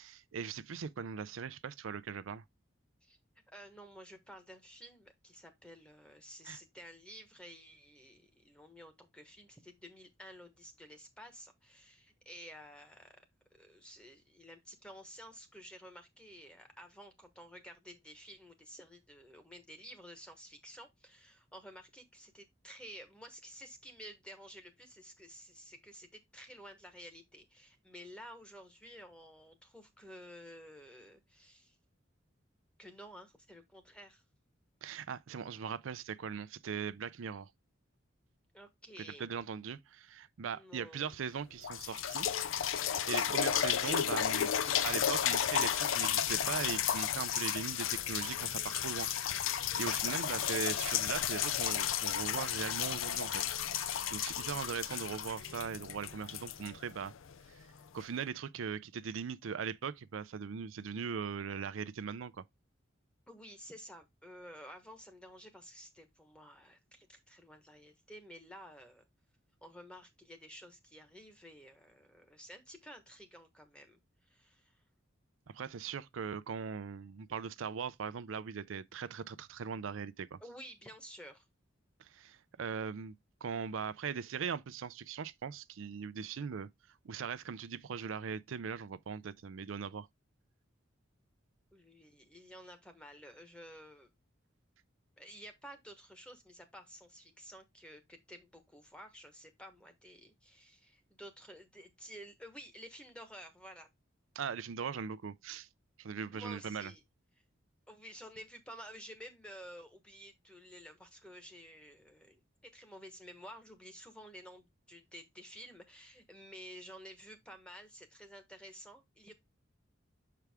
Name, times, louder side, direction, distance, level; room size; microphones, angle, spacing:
voice 1, 0.0-2.4 6.5-6.6 34.8-37.5 39.2-42.3 42.8-44.5 44.8-49.1 49.4-53.4 53.9-57.1 57.5-57.6 57.9-62.4 75.5-80.4 82.0-83.1 83.4-86.7 87.0-90.1 104.3-105.7 106.0-106.9, right 6 dB, 80° right, 0.5 m, -40 dB
voice 2, 3.5-13.2 13.5-31.8 32.8-34.2 38.5-39.2 40.5-41.0 43.2-43.7 50.0-50.4 54.3-54.8 63.3-69.1 69.6-74.8 80.4-81.5 91.7-94.1 95.2-103.9 106.3-107.0 107.9-119.3, equal, 5° left, 1.1 m, -52 dB
sound 1, 41.1-41.2 41.6-57.4 58.0-58.1, left 9 dB, 80° left, 0.5 m, -33 dB
6.8 x 4.7 x 3.4 m
head